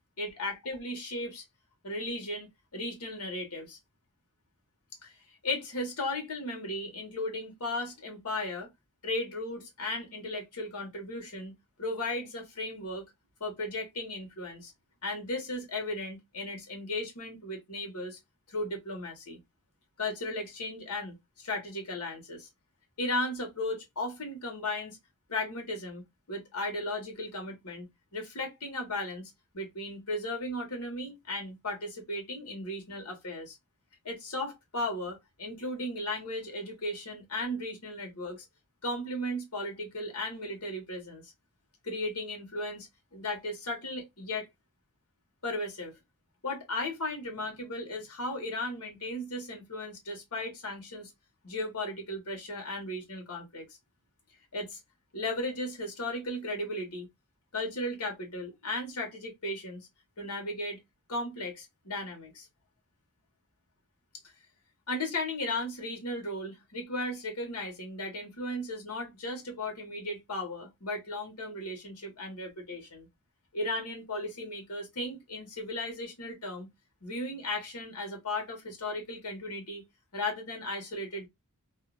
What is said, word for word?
It actively shapes religion, regional narratives. Its historical memory, including past empire, trade routes, and intellectual contribution, provides a framework for projecting influence, and this is evident in its engagement with neighbors through diplomacy, cultural exchange, and strategic alliances. Iran's approach often combines pragmatism with ideological commitment, reflecting a balance between preserving autonomy and participating in regional affairs. Its soft power, including language, education, and regional networks, complements political and military presence, creating influence that is subtle yet pervasive. What I find remarkable is how Iran maintains this influence despite sanctions, geopolitical pressure, and regional conflicts. It leverages historical credibility, cultural capital, and strategic patience to navigate complex dynamics. Understanding Iran's regional role requires recognizing that influence is not just about immediate power, but long term relationship and reputation. Iranian policymakers think in civilizational terms, viewing action as a part of historical continuity rather than isolated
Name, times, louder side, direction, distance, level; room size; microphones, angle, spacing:
voice 1, 0.2-1.4 1.8-3.8 5.0-5.1 5.4-8.7 9.0-11.5 11.8-13.0 13.4-14.7 15.0-18.2 18.5-19.4 20.0-22.5 23.0-25.0 25.3-26.0 26.3-33.6 34.0-38.4 38.8-41.3 41.8-44.5 45.4-45.9 46.4-51.1 51.4-53.7 54.5-54.8 55.1-57.1 57.5-59.9 60.2-60.8 61.1-62.5 64.9-73.1 73.5-76.7 77.0-79.8 80.1-81.3, left 1 dB, 80° left, 1.4 m, -36 dB
2.7 x 2.5 x 2.5 m
head